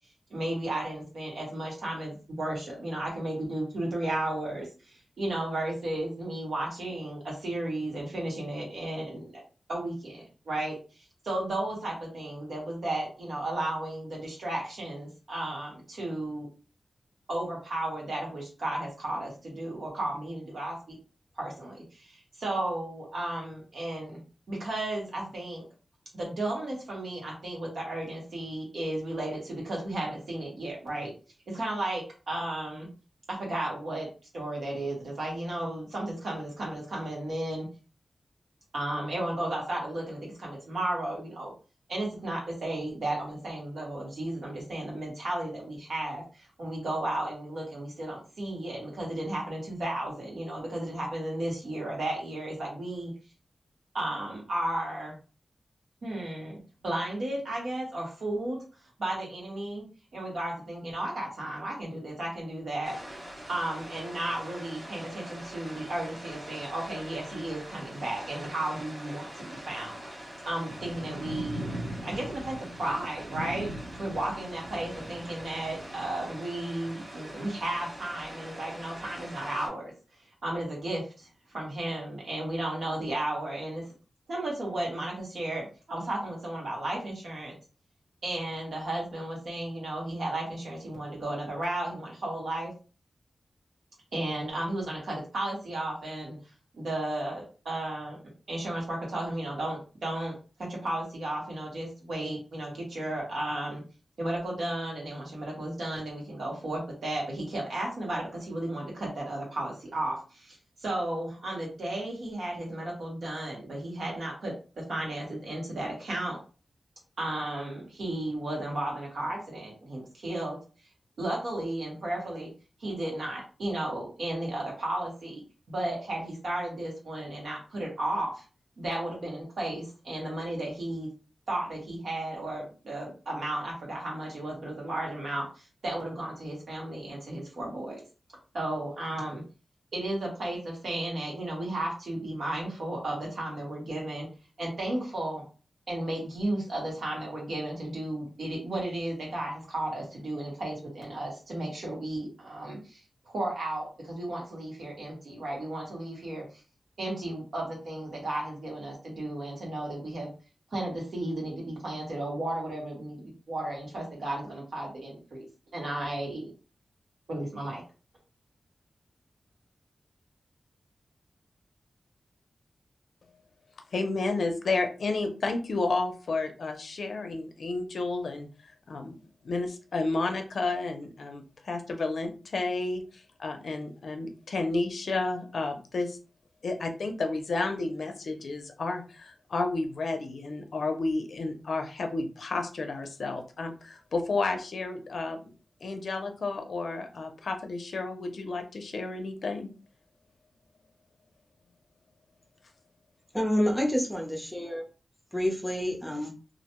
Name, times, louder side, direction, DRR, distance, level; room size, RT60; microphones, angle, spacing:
voice 1, 0.3-9.4 9.7-16.5 17.3-21.0 21.4-24.2 24.5-25.6 26.1-31.1 31.5-32.9 33.3-34.1 34.3-37.7 38.7-41.5 41.9-53.1 53.9-55.2 56.0-58.6 59.0-59.8 60.1-73.7 74.0-79.9 80.4-83.8 84.3-87.5 88.2-92.7 94.1-96.4 96.7-98.2 98.5-100.3 100.6-103.8 104.2-116.4 117.2-120.6 121.2-122.5 122.8-125.4 125.7-128.4 128.8-131.1 131.5-138.0 138.5-139.4 139.9-144.3 144.6-145.4 145.9-156.4 157.0-160.3 160.7-165.5 165.7-166.5 167.3-167.8, right 1 dB, 80° right, -2 dB, 1.1 m, -34 dB
rain glassroof thunder, 62.8-79.7, right 1 dB, 40° right, 0.9 m, -41 dB
voice 2, 173.9-179.2 179.4-186.2 186.6-195.5 195.8-199.7, left 3 dB, 80° left, 5 dB, 0.4 m, -31 dB
voice 3, 203.3-204.8 205.3-206.3, equal, 5° left, -1 dB, 0.6 m, -28 dB
2.4 x 2.1 x 2.9 m, 0.35 s
wide cardioid pair, 135°, 0 cm